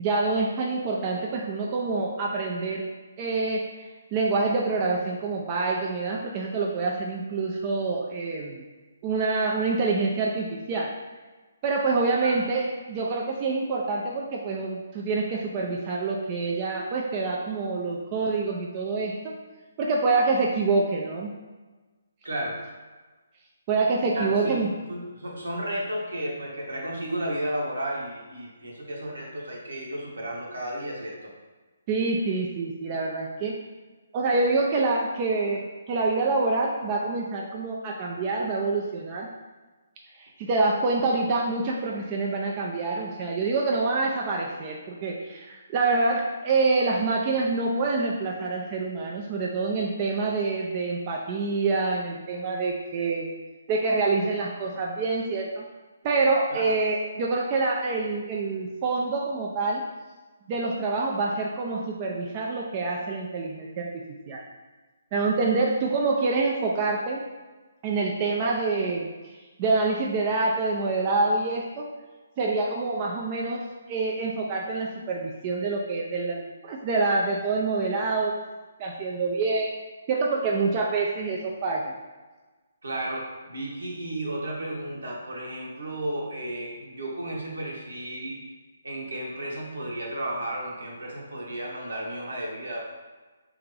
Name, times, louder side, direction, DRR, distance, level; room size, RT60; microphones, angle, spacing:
voice 1, 0.0-2.9 3.2-3.7 4.1-8.6 9.0-10.9 11.6-19.4 19.8-21.3 23.7-24.7 31.9-33.6 34.1-39.3 40.2-53.3 53.7-55.6 56.0-59.8 60.5-64.4 65.1-67.3 67.8-69.3 69.6-71.9 72.4-78.3 78.8-79.7 80.1-81.9, right 3 dB, 30° right, -2 dB, 0.4 m, -26 dB
voice 2, 22.2-22.6 24.1-31.3 56.5-56.7 82.8-88.4 88.8-92.9, right 1 dB, 80° right, -3 dB, 1.0 m, -33 dB
3.5 x 2.5 x 3.2 m, 1.3 s
figure-of-eight pair, 145°, 0 cm